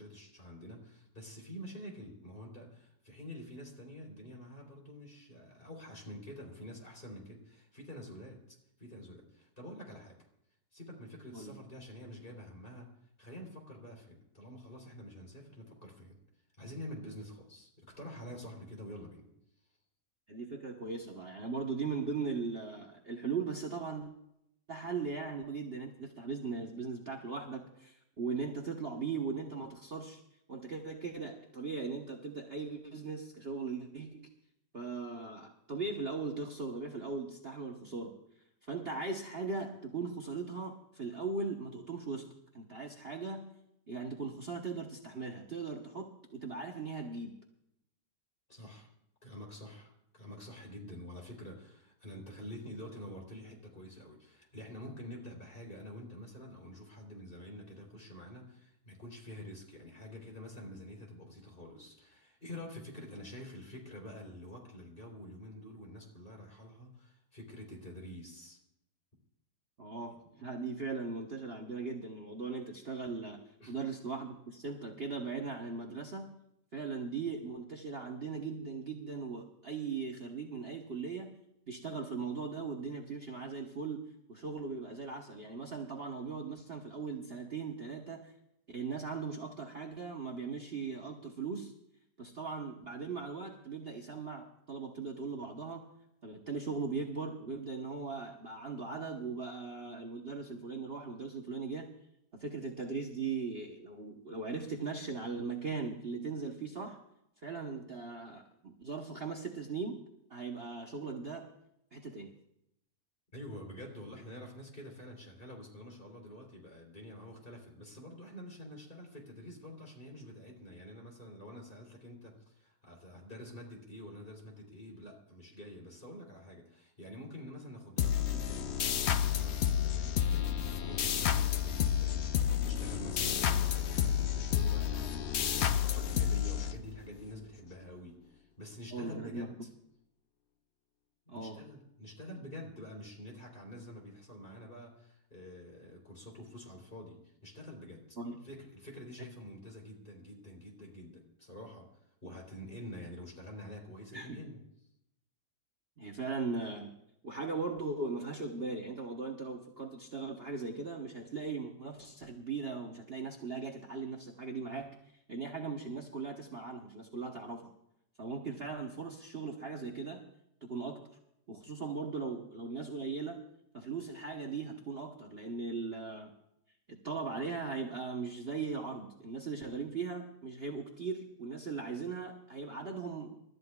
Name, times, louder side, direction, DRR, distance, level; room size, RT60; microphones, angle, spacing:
voice 1, 0.0-10.1 10.7-12.9 13.2-16.2 16.6-19.3 48.5-48.9 49.2-68.6 73.6-73.8 113.3-139.5 141.3-148.2 148.4-154.6, left 1 dB, 30° left, 0 dB, 3.9 m, -48 dB
voice 2, 20.3-24.1 24.7-30.2 30.5-34.3 34.7-38.2 38.7-43.5 43.9-47.4 69.8-76.3 76.7-81.3 81.7-88.3 88.7-91.7 92.2-95.9 96.2-101.9 102.3-107.0 107.4-110.0 110.3-111.5 111.9-112.3 138.9-139.5 141.3-141.6 148.2-148.4 154.1-154.4 156.0-156.9 157.2-164.9 165.3-167.7 168.2-170.2 170.6-171.0 171.5-173.4 173.7-176.3 176.9-183.4, right 4 dB, 40° right, 1 dB, 1.2 m, -39 dB
sound 1, 128.0-137.2, left 9 dB, 60° left, 0.7 m, -30 dB
28.5 x 13.0 x 2.4 m, 0.78 s
omnidirectional pair, 1.8 m